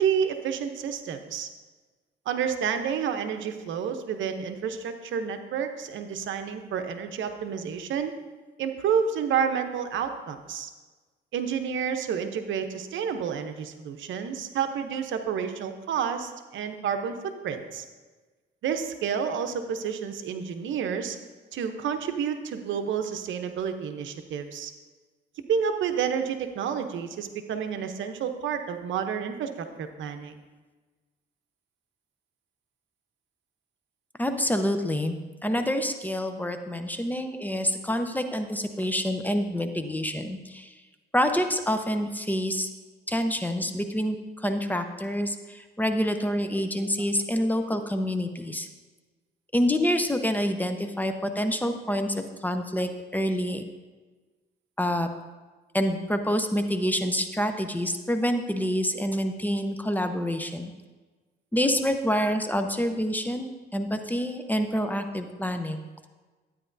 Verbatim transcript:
efficient systems. Understanding how energy flows within infrastructure networks and designing for energy optimization improves environmental outcomes. Engineers who integrate sustainable energy solutions help reduce operational costs and carbon footprints. This skill also positions engineers to contribute to global sustainability initiatives. Keeping up with energy technologies is becoming an essential part of modern infrastructure planning. Absolutely. Another skill worth mentioning is conflict anticipation and mitigation. Projects often face tensions between contractors, regulatory agencies, and local communities. Engineers who can identify potential points of conflict early uh, and propose mitigation strategies prevent delays and maintain collaboration. This requires observation, empathy, and proactive planning.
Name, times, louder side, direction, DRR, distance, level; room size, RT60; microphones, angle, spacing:
voice 1, 0.0-1.5 2.3-8.1 8.6-10.7 11.3-17.8 18.6-21.2 21.5-24.7 25.5-30.4, right 7 dB, 75° right, 7 dB, 0.8 m, -30 dB
voice 2, 34.2-40.7 41.1-42.7 43.1-48.7 49.5-53.6 54.8-55.1 55.7-60.7 61.5-65.8, equal, 10° left, 6 dB, 0.7 m, -27 dB
12.0 x 9.1 x 2.7 m, 1.3 s
cardioid pair, 90°, 20 cm